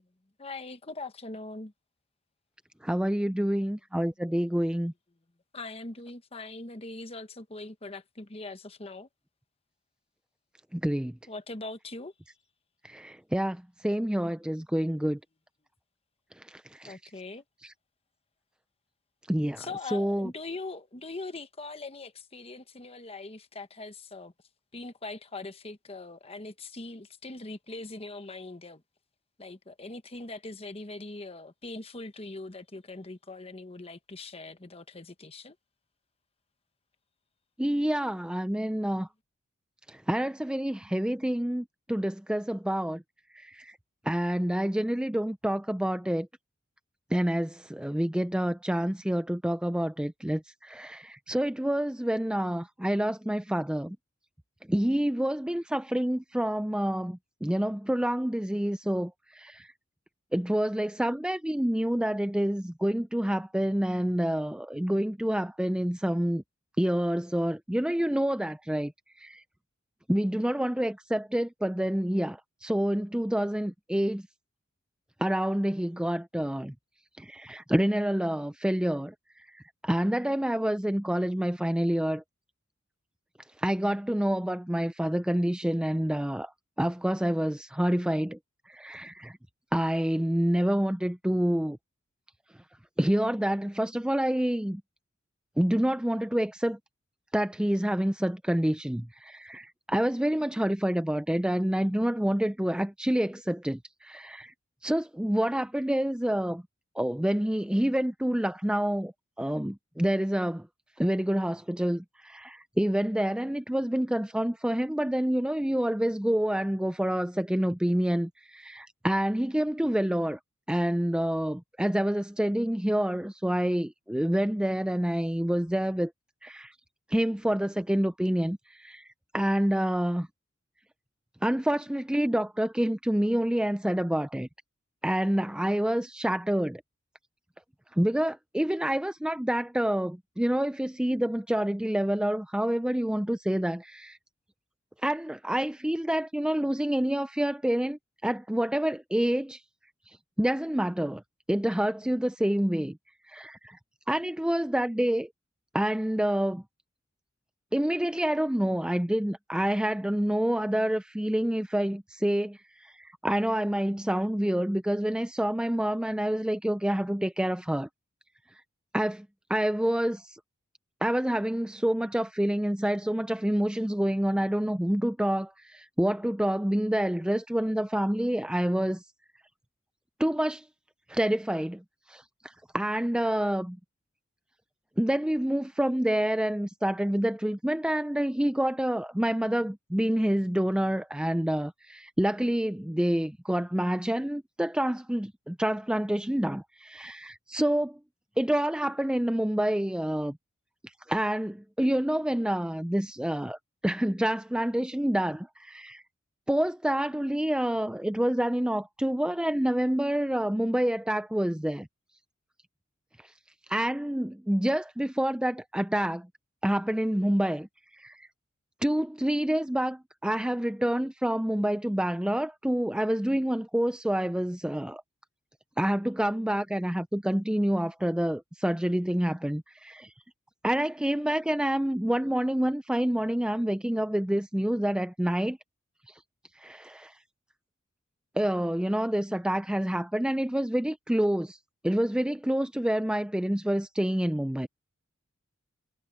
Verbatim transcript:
Hi, good afternoon. How are you doing? How is the day going? I am doing fine. The day is also going productively as of now. Great. What about you? Yeah, same here. It is going good. Okay. Yeah. So, uh, So, do you do you recall any experience in your life that has uh, been quite horrific, uh, and it still still replays in your mind? Uh, like uh, anything that is very, very uh, painful to you that you can recall and you would like to share without hesitation? yeah, I mean, uh, I know it's a very heavy thing to discuss about, and I generally don't talk about it. And as uh, we get a chance here to talk about it, let's. So, it was when uh, I lost my father. He was been suffering from, um, you know, prolonged disease. So, it was like somewhere we knew that it is going to happen and uh, going to happen in some years, or you know you know that, right? We do not want to accept it, but then yeah, so in two thousand eight around he got uh, renal uh, failure, and that time I was in college, my final year. I got to know about my father condition, and uh, of course I was horrified. I never wanted to hear that. First of all, I do not wanted to accept that he is having such condition. I was very much horrified about it, and I do not wanted to actually accept it. So s- what happened is, uh, oh, when he he went to Lucknow, um, there is a very good hospital. He went there, and it was been confirmed for him. But then you know you always go and go for a second opinion, and he came to Vellore. And uh, as I was studying here, so I went there and I was there with him for the second opinion. And uh, unfortunately, doctor came to me only and said about it. And I was shattered because even I was not that, uh, you know, if you see the maturity level or however you want to say that. And I feel that, you know, losing any of your parent at whatever age doesn't matter. It hurts you the same way. And it was that day. And uh, immediately, I don't know. I didn't, I had no other feeling if I say I know I might sound weird because when I saw my mom and I was like, okay, I have to take care of her. I've I was I was having so much of feeling inside, so much of emotions going on. I don't know whom to talk, what to talk. Being the eldest one in the family, I was too much terrified. And uh, then we moved from there and started with the treatment. And he got a my mother being his donor, and uh, luckily they got match and the transplant transplantation done. So it all happened in Mumbai, uh, and you know when uh, this uh, transplantation done. Post that only, uh, it was done in October and November. Uh, Mumbai attack was there, and just before that attack happened in Mumbai, two three days back, I have returned from Mumbai to Bangalore. To I was doing one course, so I was uh, I have to come back and I have to continue after the surgery thing happened. And I came back and I'm one morning, one fine morning, I'm waking up with this news that at night, uh, you know, this attack has happened and it was very close. It was very close to where my parents were staying in Mumbai.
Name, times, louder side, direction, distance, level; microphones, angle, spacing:
voice 1, 0.4-1.7 5.5-9.1 11.3-12.1 16.9-17.4 19.6-24.3 24.7-28.8 29.4-35.6, left 3 dB, 30° left, 1.1 m, -41 dB
voice 2, 2.8-4.9 10.7-11.2 12.8-15.2 16.4-17.0 17.6-17.7 19.3-20.3 37.6-39.1 39.9-43.0 43.3-43.8 44.0-46.3 47.1-54.0 54.7-59.7 60.3-66.4 66.8-68.9 69.2-69.4 70.1-74.2 75.2-76.7 77.2-82.2 83.6-86.5 86.8-88.4 88.7-89.4 89.7-91.8 93.0-94.8 95.6-96.8 97.3-104.5 104.8-106.6 107.0-109.1 109.4-110.7 111.0-120.4 120.7-126.1 126.4-126.7 127.1-129.1 129.3-130.3 131.4-134.5 135.0-136.8 137.9-144.2 145.0-149.6 150.1-151.2 151.5-153.0 153.3-153.8 154.1-155.3 155.7-156.6 157.7-167.9 168.9-170.4 171.0-179.0 180.2-180.6 181.1-181.8 182.1-183.8 185.0-198.0 198.4-200.4 200.8-206.0 206.5-211.9 213.7-216.3 216.6-217.7 217.9-218.3 218.8-225.0 225.8-230.1 230.6-235.6 236.1-236.2 236.6-237.1 238.4-241.6 241.8-244.7, right 1 dB, 5° right, 0.4 m, -28 dB
head